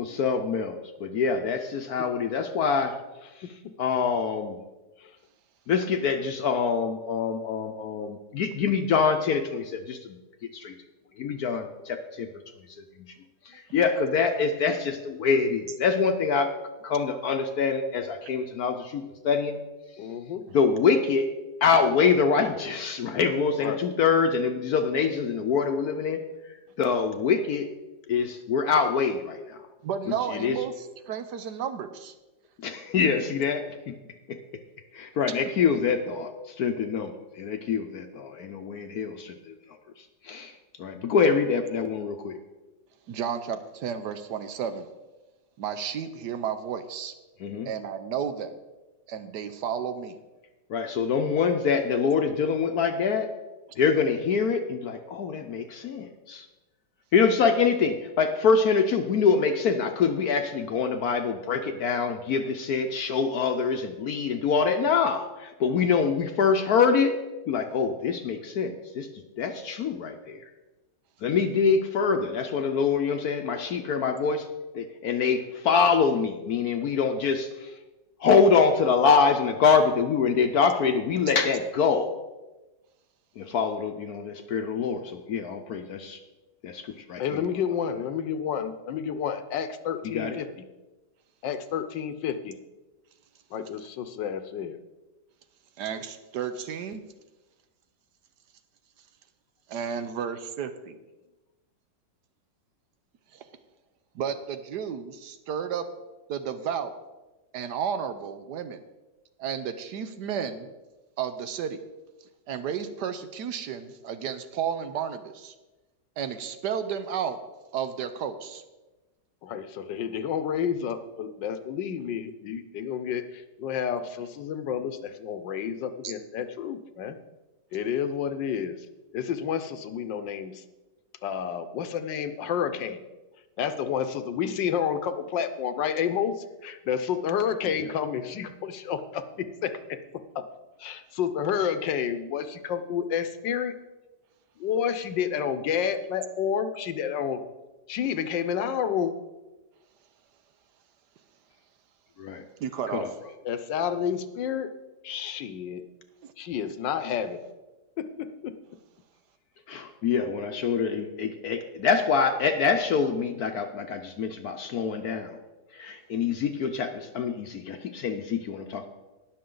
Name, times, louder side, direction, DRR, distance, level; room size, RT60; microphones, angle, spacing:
voice 1, 0.0-2.9 3.8-4.6 5.7-10.2 10.5-10.7 11.2-12.3 13.5-16.5 16.8-19.6 20.5-21.3 21.6-26.2 26.5-27.7 28.1-29.6 30.1-30.6 32.6-34.0 34.3-34.4 34.9-39.5 40.2-42.4 47.4-47.7 50.7-53.3 53.8-56.5 57.1-67.1 67.5-69.1 69.4-70.5 71.2-74.5 74.7-77.7 78.2-82.1 83.4-86.2 86.6-87.4 90.0-90.4 137.8-137.9 152.2-152.4 152.9-153.1 159.7-165.4 165.7-168.9, left 5 dB, 65° left, 6 dB, 1.1 m, -25 dB
voice 2, 3.4-3.7 5.0-5.1 11.1-11.3 20.0-20.5 23.6-23.8 87.2-90.6 91.4-92.6 93.5-94.8 119.4-127.2 127.7-128.8 129.1-130.6 131.2-133.0 133.6-140.0 140.3-140.4 140.8-143.7 144.6-147.4 147.9-149.1 153.4-154.7 155.0-155.8 156.4-157.5 158.0-158.5, left 8 dB, 80° left, 10 dB, 1.4 m, -30 dB
voice 3, 29.8-32.1 43.1-44.9 45.6-47.1 47.7-48.5 49.1-50.2 95.8-97.0 99.7-101.0 103.3-103.5 104.1-105.8 106.3-106.9 107.5-108.8 109.4-110.7 111.2-111.8 112.5-115.5 116.2-117.4 117.7-118.6 126.0-126.1 152.6-153.0 156.2-156.3, right 8 dB, 70° right, 10 dB, 1.2 m, -32 dB
19.5 x 6.6 x 3.8 m, 1.1 s
omnidirectional pair, 2.0 m